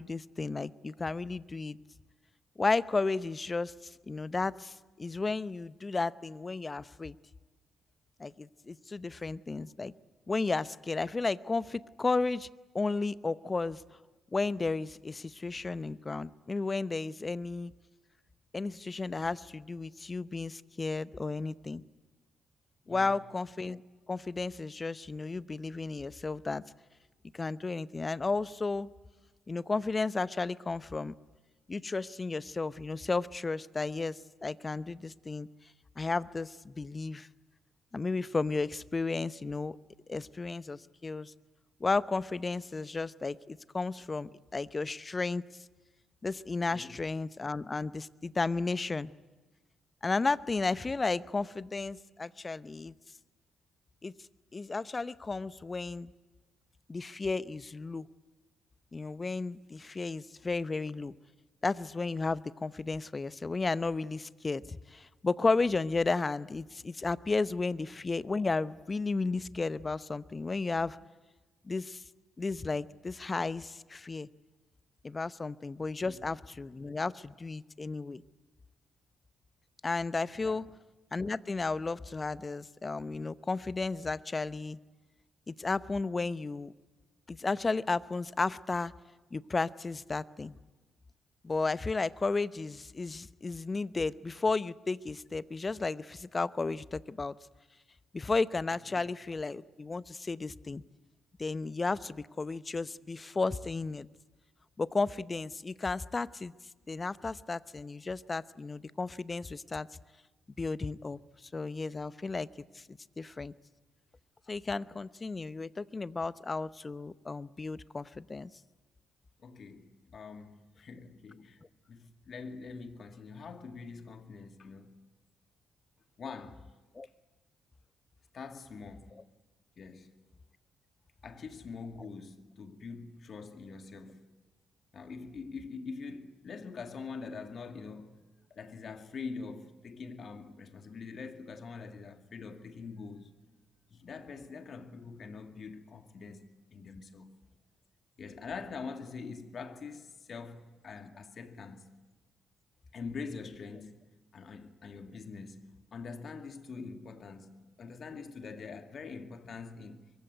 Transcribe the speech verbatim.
this thing. Like you can really do it. Why courage is just, you know, that is when you do that thing when you're afraid. Like it's it's two different things. Like when you are scared, I feel like conflict courage only occurs when there is a situation in ground. Maybe when there is any any situation that has to do with you being scared or anything. While confi- confidence is just, you know, you believing in yourself that you can do anything. And also, you know, confidence actually comes from you trusting yourself, you know, self-trust that yes, I can do this thing. I have this belief, and maybe from your experience, you know, experience or skills. While confidence is just like it comes from like your strength, this inner strength, um, and this determination. And another thing, I feel like confidence actually it's it's it actually comes when the fear is low. You know, when the fear is very, very low. That is when you have the confidence for yourself, when you are not really scared. But courage on the other hand, it's it appears when the fear when you are really, really scared about something, when you have this this like this high s- fear about something, but you just have to, you know, you have to do it anyway. And I feel another thing I would love to add is, um, you know, confidence is actually it's happened when you it actually happens after you practice that thing. But I feel like courage is is is needed before you take a step. It's just like the physical courage you talk about. Before you can actually feel like you want to say this thing, then you have to be courageous before saying it. But confidence, you can start it, then after starting, you just start, you know, the confidence will start building up. So yes, I feel like it's it's different. So you can continue. You were talking about how to um, build confidence. Okay. Um. okay. Bef- Let me let me continue. How to build this confidence? You know, one, start small. Yes. Achieve small goals to build trust in yourself. Now, if if if, if you let's look at someone that has not, you know, that is afraid of taking um responsibility. Let's look at someone that is afraid of taking goals. That person, that kind of people cannot build confidence in themselves. Yes, another thing I want to say is practice self um, acceptance. Embrace your strength and, and and your business. Understand these two importance. Understand these two that they are very important in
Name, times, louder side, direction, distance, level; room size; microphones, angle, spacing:
voice 1, 0.0-1.8 2.6-7.1 8.2-9.9 10.3-12.5 12.7-13.8 14.3-17.7 18.5-21.8 22.9-23.8 24.1-26.6 27.3-28.9 29.5-31.1 31.7-35.5 36.0-37.3 37.9-39.8 40.1-41.3 41.8-45.4 46.2-49.1 50.0-52.9 54.0-54.1 54.5-56.1 56.9-58.1 58.9-61.1 61.6-71.0 71.6-72.0 72.4-74.3 75.0-78.2 79.8-80.7 81.1-84.8 85.5-86.7 87.3-88.9 89.3-90.5 91.4-97.3 98.1-100.8 101.4-104.1 104.8-106.5 106.9-109.9 110.6-112.5 112.7-113.5 114.5-118.5 126.9-127.1, left 3 dB, 30° left, 0.8 m, -33 dB
voice 2, 22.8-23.2 46.7-47.0 75.8-76.2 80.4-80.7 98.9-99.1 119.4-121.6 121.9-124.9 126.2-126.6 128.3-129.2 129.8-130.2 131.2-134.3 134.9-138.2 138.5-143.4 143.9-147.3 148.2-151.9 152.9-160.1, left 5 dB, 50° left, 2.2 m, -44 dB
23.5 x 23.0 x 9.5 m
hypercardioid pair, 40°, 0 cm